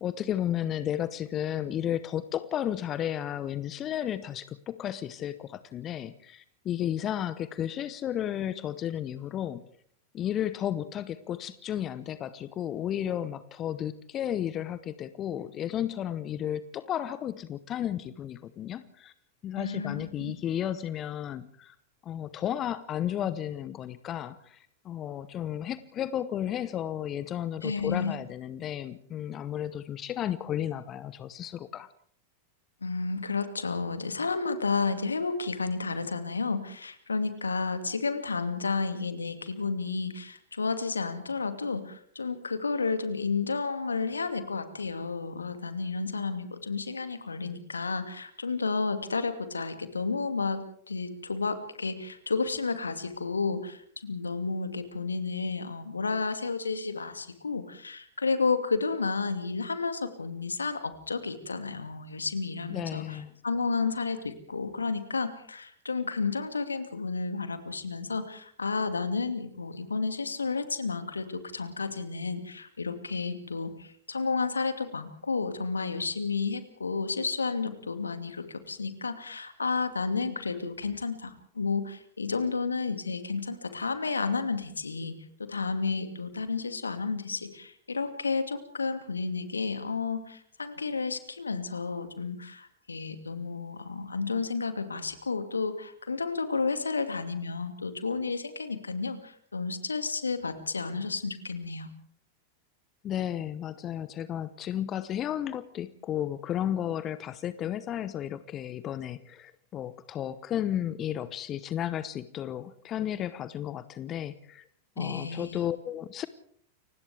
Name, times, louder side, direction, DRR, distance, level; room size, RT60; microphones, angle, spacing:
voice 1, 0.0-9.6 10.1-19.1 19.4-21.7 22.0-31.9 62.7-63.3 103.0-114.6 115.0-116.3, left 10 dB, 30° left, 15 dB, 1.0 m, -33 dB
voice 2, 19.6-20.4 27.6-28.2 32.8-85.1 85.4-101.9 115.0-115.7, left 4 dB, 75° left, 9 dB, 2.3 m, -31 dB
30.0 x 24.5 x 3.5 m, 0.62 s
figure-of-eight pair, 90°, 0 cm